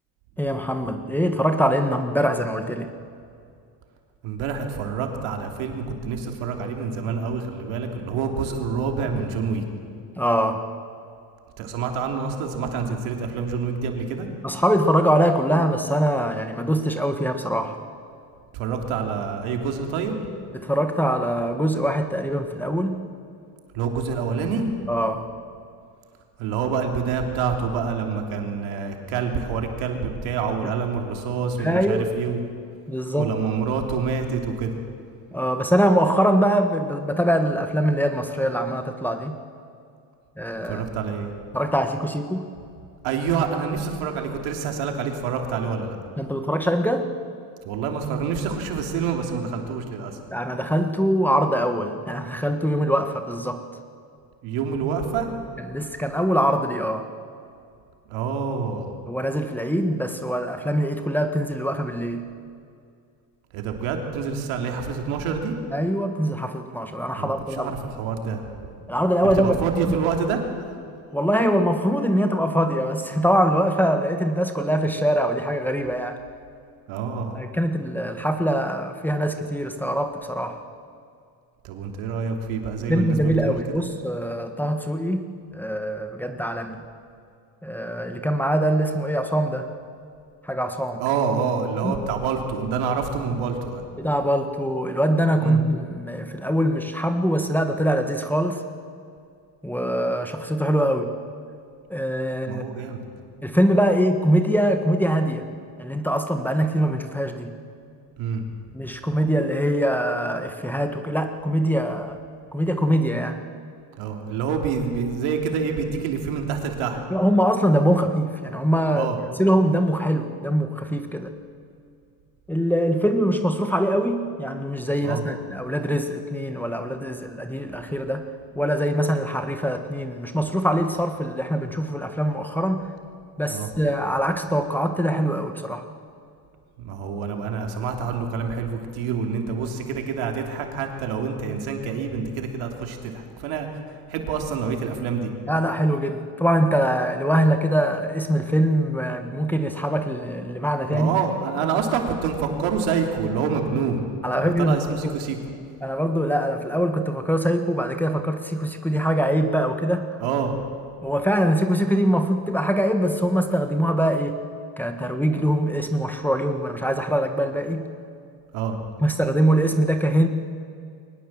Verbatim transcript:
ايه يا محمد، ايه اتفرجت على ايه امبارح زي ما قلت لي؟ امبارح اتفرجت على فيلم كنت نفسي اتفرج عليه من زمان قوي. خلي بالك اللي هو الجزء الرابع من جون ويك. اه. انت سمعت عنه اصلا؟ سمعت عن سلسله افلام جون ويك دي قبل كده؟ اصحابي اتفرجوا عليها كلها بس انا يعني ما دوستش قوي فيها بصراحة. اتفرجت على اي جزء طيب؟ اتفرجت على جزء واحد تقريبا في الاول. اللي هو الجزء الاولاني. اه. اللي هو بقى البدايه بتاعته بقى لما كان الكلب، حوار الكلب بتاعه والقلم الرصاص ومش عارف ايوه، ايه و... بالظبط. ولما مراته ماتت وكده. اه بس انا مؤخرا بقى ب- ب- بتابع الافلام اللي هي المصرية اللي عمالة تطلع دي. آه. اتفرجت على ايه؟ اتفرجت على سيكو سيكو. ايوه انا نفسي اتفرج عليه، كنت لسه هسالك عليه، اتفرجت عليه ولا لا؟ انت ما بتتفرجش عليه بجد؟ والله ما اتفرجت، نفسي اخش في السينما بس ما دخلتوش للاسف. انا دخلته عرض اول، يعني أنا دخلته يوم الوقفة بالظبط. يوم الوقفه. كان لسه كان اول عرض لي. اه. اه. هو نازل في العيد، بس هو افلام العيد كلها بتنزل الوقفه بالليل. ايه ده بجد؟ تنزل الساعه اللي هي حفله اتناشر دي؟ ايوه بتنزل حفله اتناشر، انا ما حضرت كنتش العرض. اعرف الحوار ده. العرض الاول ده بتبقى ب- فاضيه في الوقت ده؟ والله هو المفروض ان هي تبقى فاضيه، بس طبعا الوقفه لقيت الناس كلها في الشارع ودي حاجه غريبه يعني. اه. كانت ال- الحفله فيها ناس كتير، استغربت بصراحه. طب وانت ايه رايك فيه بقى زي ما فيلم الناس ما جميل بتقول قوي. كده؟ بص، آه، طه دسوقي، آه، بجد عالمي. آه، اللي كان معاه ده اللي اسمه ايه، عصام ده، حاجه عصام. اه اه، اللي هو بتاع بالطو ده، انا عرفته من بالطو ده. بتاع بالطو الواد ده، انا كنت امم. م- في الاول مش حابه، بس لا ده طلع لذيذ خالص وشخصيته حلوه قوي. ما آه، هو جامد. الفيلم بقى ايه، كوميديا كوميديا هاديه اللي انت اصلا بقالنا كتير ما بنشوفهاش دي. امم. مش كوميديا اللي هي افيهات وك... لا كوميديا كوميديا كوميديا يعني. اه، اللي هو بي... بي... زي كده ايه، بيديك الافيه من تحت لتحت. لا هم اصلا دمهم خفيف، يعني هم اه. تمثيلهم دمه حلو، دمه خفيف كده. ال- الفيلم مش مصروف عليه قوي، يعني مش زي اه. مثلا اولاد رزق اتنين ولا اولاد رزق القديم الاخير ده، ولا زي مثلا الحريفه اتنين، مش مصروف عليه الصرف اللي احنا بنشوفه في الافلام مؤخرا. بس اه. على عكس توقعات طلع حلو قوي بصراحه. ما هو انا انا سمعت عنه كلام حلو كتير، وان انت بص كده كده هتضحك، حتى لو انت انسان كئيب انت كده كده هتخش تضحك، فانا احب اصلا نوعيه الافلام دي. لا لا حلو جدا طبعا. انت لوهله كده اسم الفيلم ممكن يسحبك ل- لمعنى تاني. اه، انا اصلا كنت مفكره سايكو اللي هو مجنون، على فطلع فكره اسمه سيكو سيكو. انا برضو، لا انا في الاول كنت فاكره سايكو، بعد كده فكرت سيكو سيكو دي حاجه عيب بقى وكده. اه. هو فعلا سيكو سيكو دي المفروض تبقى حاجه عيب، بس هم استخدموها بقى ايه، كترويج لهم، اسم مشروع ليهم، انا مش عايز احرق لك بقى الباقي. اه. واستخدموا الاسم ده كهن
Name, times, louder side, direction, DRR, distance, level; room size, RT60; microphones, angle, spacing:
voice 1, 0.4-2.9 10.2-10.6 14.4-17.8 20.5-23.0 24.9-25.3 30.6-30.7 31.6-32.0 32.9-33.3 35.3-39.4 40.4-40.9 41.5-42.5 46.2-47.1 50.3-53.6 55.7-57.1 59.1-62.2 65.7-67.7 68.9-69.6 69.9-70.0 71.1-76.2 77.3-80.6 82.9-86.8 87.6-89.7 90.4-91.0 91.8-92.1 94.0-98.6 99.6-101.1 101.9-102.6 103.4-105.5 105.8-107.5 108.7-112.2 112.5-113.4 117.1-119.1 119.4-121.3 122.5-128.3 128.5-132.9 133.4-135.8 145.5-151.2 154.2-155.2 155.8-160.2 161.0-164.4 164.8-167.8 169.0-170.3, equal, 5° left, 5 dB, 1.6 m, -23 dB
voice 2, 4.2-9.6 11.6-14.3 18.5-20.2 23.7-24.7 26.4-32.4 33.2-34.7 40.7-41.3 43.0-46.0 47.6-50.2 54.4-55.3 58.1-58.9 63.5-65.5 67.2-67.3 67.6-68.7 69.4-70.4 76.9-77.4 81.6-83.9 91.0-93.8 95.4-95.6 102.5-103.0 108.2-108.4 114.0-117.0 118.9-119.2 125.0-125.2 133.5-133.7 136.8-143.7 144.1-145.3 150.9-154.0 154.3-155.4 160.2-160.5 168.5-168.8, right 6 dB, 80° right, 3 dB, 3.2 m, -27 dB
23.0 x 19.0 x 7.5 m, 2.3 s
supercardioid pair, 100°, 49 cm